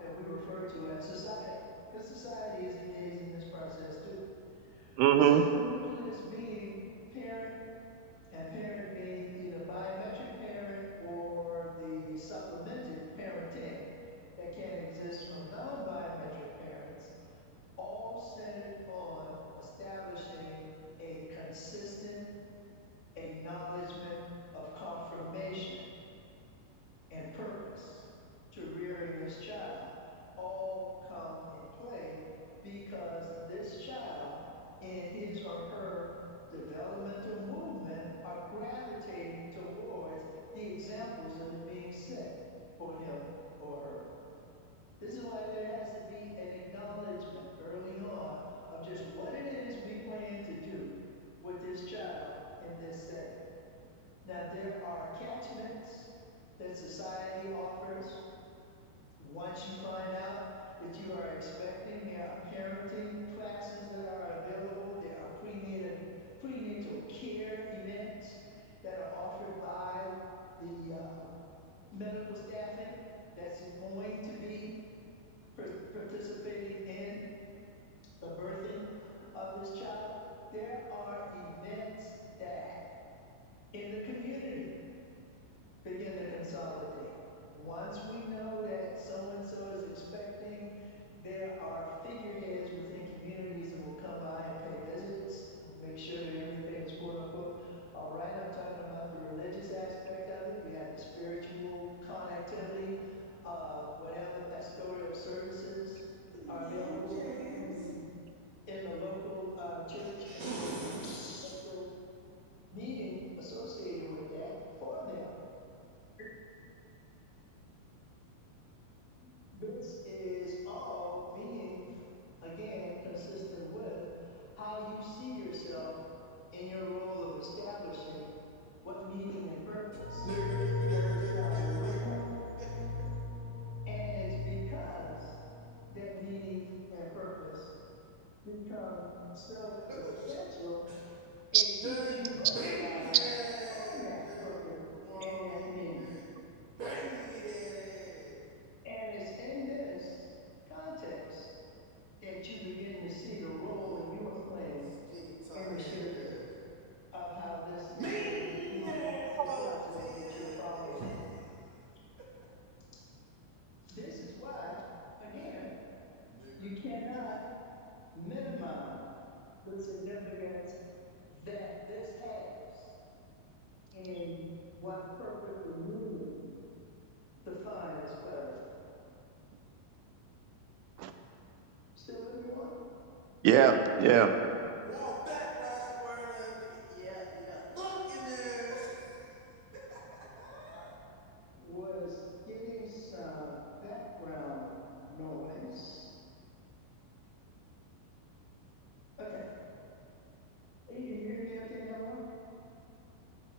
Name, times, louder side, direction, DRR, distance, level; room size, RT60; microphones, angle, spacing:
voice 1, 0.0-4.2 4.7-6.8 7.1-7.5 8.3-13.9 14.4-17.1 17.8-22.2 23.1-24.2 24.5-25.8 27.1-28.1 28.5-29.9 30.4-32.2 32.6-34.5 34.8-36.1 36.5-40.2 40.5-42.3 42.8-43.3 43.6-44.0 45.0-51.0 51.4-53.4 54.2-56.1 56.6-58.2 59.2-70.2 70.5-71.3 71.9-72.9 73.3-74.7 75.6-77.2 78.2-80.2 80.5-82.8 83.7-84.7 85.8-87.1 87.5-106.0 106.5-107.2 107.5-108.1 108.7-110.7 111.0-111.9 112.7-115.3 116.2-116.3 119.2-122.0 122.4-126.0 126.5-128.4 128.8-130.3 130.9-132.2 133.8-135.4 135.9-137.7 138.4-140.0 140.3-140.8 141.5-143.2 143.7-144.8 145.2-146.0 148.8-150.3 150.7-151.5 152.2-154.9 155.5-156.3 157.1-158.4 158.7-159.0 159.4-161.1 163.8-164.8 165.2-165.7 166.6-167.4 168.1-168.9 169.6-170.6 171.3-172.9 173.9-174.4 174.8-176.4 177.4-178.6 181.9-182.7 184.6-184.7 190.5-190.8 191.5-196.1 199.2-199.4 200.9-202.2, left 1 dB, 35° left, -7 dB, 1.4 m, -41 dB
voice 2, 5.0-5.5 141.5-141.6 159.5-159.6 181.0-181.1 183.4-184.4, right 9 dB, 85° right, 8 dB, 3.1 m, -23 dB
voice 3, 106.3-107.9 110.3-111.3 130.2-132.2 132.6-132.7 140.0-140.3 140.9-141.0 141.7-144.6 144.9-148.4 153.6-154.4 155.1-156.5 157.9-161.6 165.3-165.5 166.3-166.7 184.9-190.0 190.4-190.9, right 1 dB, 60° right, -6 dB, 1.8 m, -41 dB
sound 1, 130.0-135.9 136.2-136.4, left 3 dB, 35° right, 3.1 m, -36 dB
13.0 x 10.5 x 3.4 m, 2.6 s
omnidirectional pair, 5.5 m